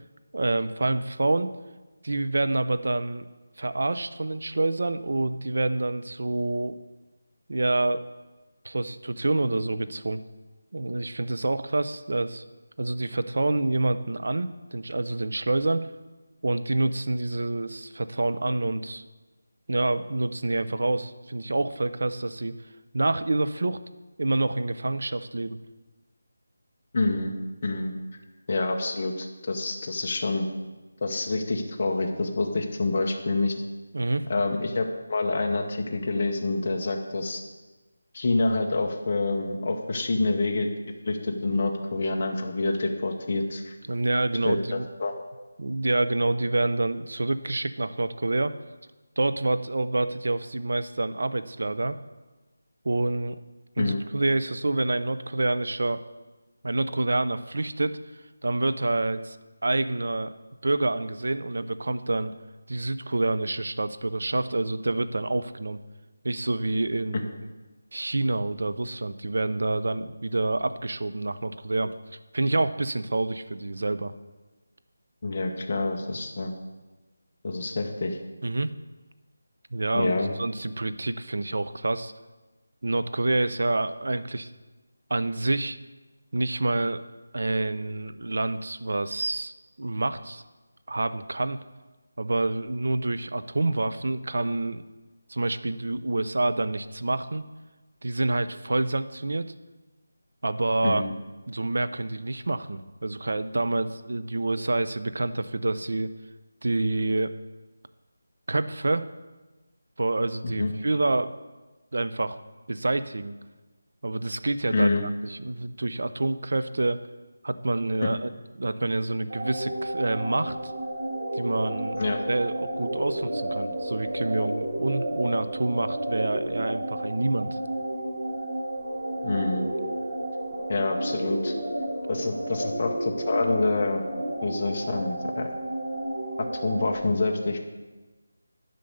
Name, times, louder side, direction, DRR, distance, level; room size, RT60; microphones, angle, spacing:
voice 1, 0.3-1.5 2.0-3.2 3.6-6.8 7.5-8.1 8.6-10.2 10.7-12.4 12.8-15.9 16.4-19.0 19.7-22.6 22.9-23.8 24.2-25.6 33.9-34.3 43.9-44.9 45.6-48.5 49.2-52.0 52.8-53.4 53.8-56.0 56.6-58.0 58.4-59.4 59.6-60.3 60.6-62.3 62.7-65.8 66.2-67.5 67.9-72.0 72.3-74.1 78.4-78.7 79.7-80.1 80.4-82.1 82.8-84.5 85.1-85.8 86.3-87.0 87.3-90.4 90.9-91.6 92.2-94.8 95.3-97.4 98.0-99.5 100.4-101.0 101.5-106.1 106.6-107.4 108.5-109.0 110.0-111.3 111.9-112.4 112.7-113.4 114.0-117.0 117.4-118.3 118.6-120.7 121.3-122.0 122.3-127.6, right 2 dB, 60° right, 12 dB, 0.5 m, -27 dB
voice 2, 26.9-27.3 27.6-27.9 28.5-30.5 31.0-33.5 34.3-37.4 38.1-40.7 41.0-43.7 44.4-45.1 53.8-54.0 75.2-76.5 77.4-78.2 79.9-80.3 100.8-101.1 110.4-110.7 114.7-115.0 118.0-118.1 122.0-122.2 129.2-129.7 130.7-131.5 132.1-134.0 134.4-135.5 136.6-137.6, left 2 dB, 30° left, 1 dB, 0.7 m, -27 dB
sound 1, 119.3-136.9, right 1 dB, 40° right, 1.4 m, -31 dB
10.5 x 5.2 x 6.6 m, 1.2 s
figure-of-eight pair, 175°, 0 cm